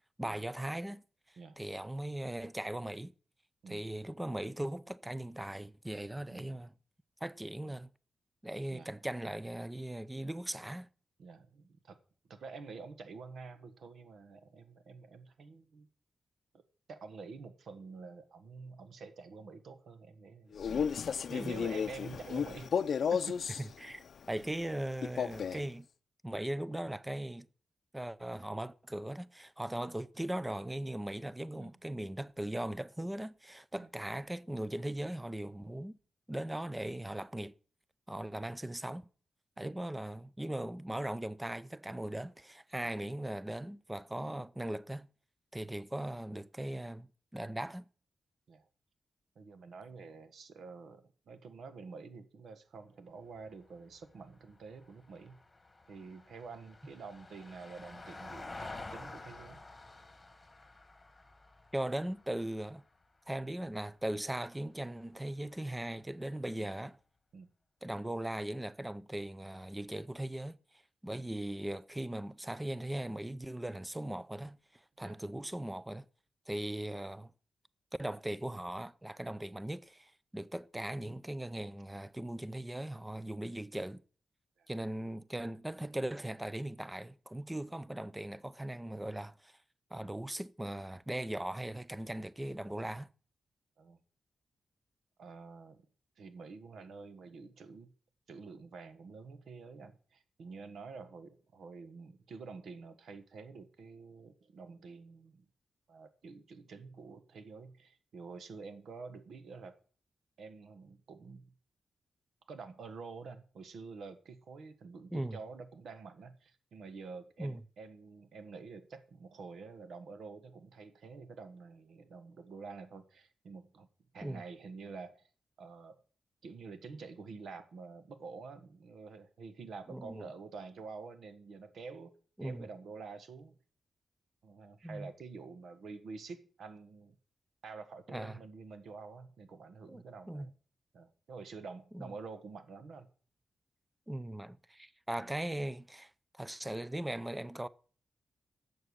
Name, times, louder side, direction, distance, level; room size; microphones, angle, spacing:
voice 1, 0.2-1.0 1.6-3.1 3.7-6.7 7.2-7.9 8.4-10.9 21.4-21.6 23.6-25.9 26.2-27.5 27.9-36.0 36.3-37.5 38.1-39.1 39.6-45.1 45.5-47.1 47.3-47.8 61.7-62.8 63.3-67.0 67.8-70.6 71.0-76.1 76.5-77.3 78.0-84.0 84.7-89.6 89.9-93.1 115.1-115.4 117.4-117.6 124.2-124.4 129.9-130.3 132.4-132.7 134.8-135.1 138.1-138.4 139.9-140.5 141.9-142.1 144.1-147.7, right 1 dB, 10° right, 0.5 m, -39 dB
voice 2, 11.2-12.0 12.3-15.9 16.5-16.6 16.9-20.6 21.3-22.8 23.1-23.4 29.8-30.0 31.5-31.8 33.8-33.9 39.6-39.7 48.5-48.7 49.3-55.4 55.9-59.6 67.3-67.5 71.1-71.3 75.0-75.2 84.6-84.7 93.8-94.0 95.2-95.8 96.2-97.9 98.3-105.4 105.9-109.7 110.4-111.5 112.5-123.9 124.1-125.3 125.6-126.0 126.4-132.1 132.4-133.5 134.4-137.2 137.6-140.5 140.9-143.1 145.2-145.3, right 4 dB, 80° right, 1.5 m, -48 dB
Male speech man speaking, 20.5-23.7 25.0-25.7, left 7 dB, 65° left, 0.5 m, -33 dB
Vehicle, 53.3-63.7 66.0-66.1, left 2 dB, 20° left, 1.6 m, -50 dB
12.5 x 7.8 x 6.5 m
wide cardioid pair, 145°, 0 cm